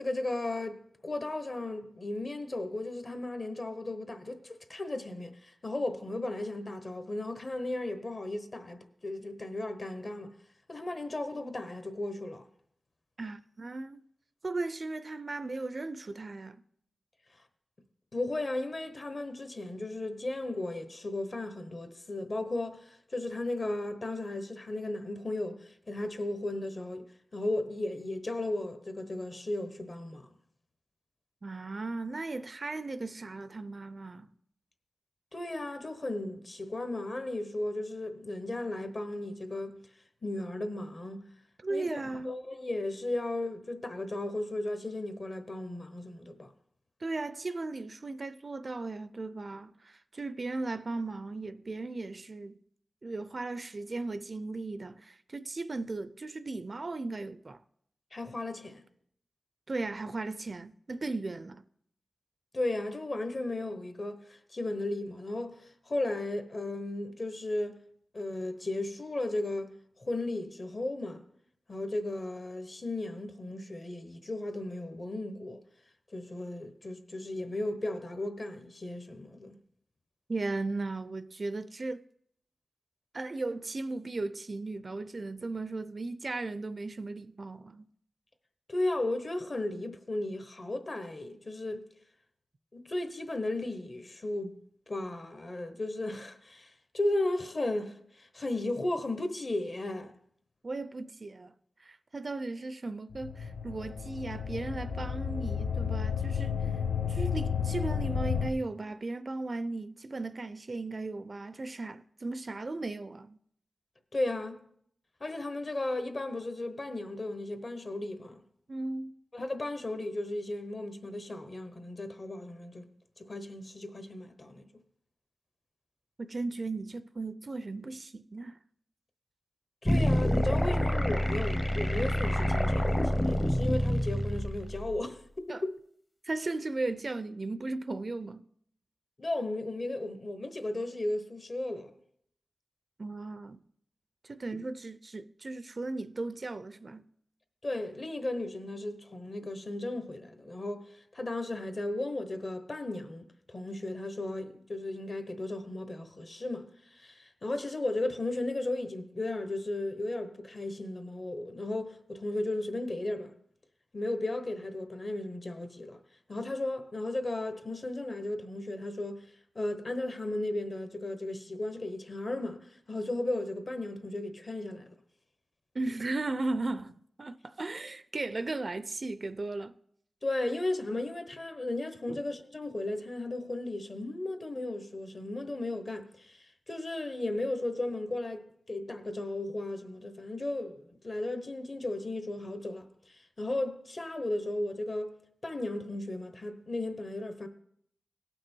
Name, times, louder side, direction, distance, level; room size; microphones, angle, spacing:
voice 1, 0.0-10.3 10.7-12.4 18.1-30.3 35.3-39.8 40.2-41.3 41.7-46.5 58.1-58.8 62.5-67.8 68.1-69.7 70.0-71.2 71.7-75.6 76.1-79.6 88.7-91.9 92.7-94.6 94.9-100.1 114.1-114.6 115.2-118.4 119.3-122.9 123.2-124.7 129.8-135.8 139.2-141.9 147.6-150.9 151.1-163.3 163.9-166.0 166.3-169.2 169.5-175.0 180.2-195.1 195.4-197.5, left 2 dB, 45° left, 1.0 m, -35 dB
voice 2, 13.2-14.0 14.4-16.6 31.4-34.3 41.6-42.3 47.0-52.6 53.0-57.6 59.7-61.6 80.3-82.0 83.1-87.9 100.6-101.5 101.8-106.6 107.1-113.4 118.7-119.2 126.2-128.6 135.5-135.6 136.2-138.5 143.0-143.6 144.2-147.1 175.7-179.7 182.1-182.2, right 3 dB, 45° right, 0.4 m, -36 dB
sound 1, 103.1-108.5, left 7 dB, 90° left, 0.7 m, -32 dB
sound 2, 129.9-134.9, equal, 20° left, 0.7 m, -27 dB
17.5 x 6.0 x 4.5 m
wide cardioid pair, 105°, 0 cm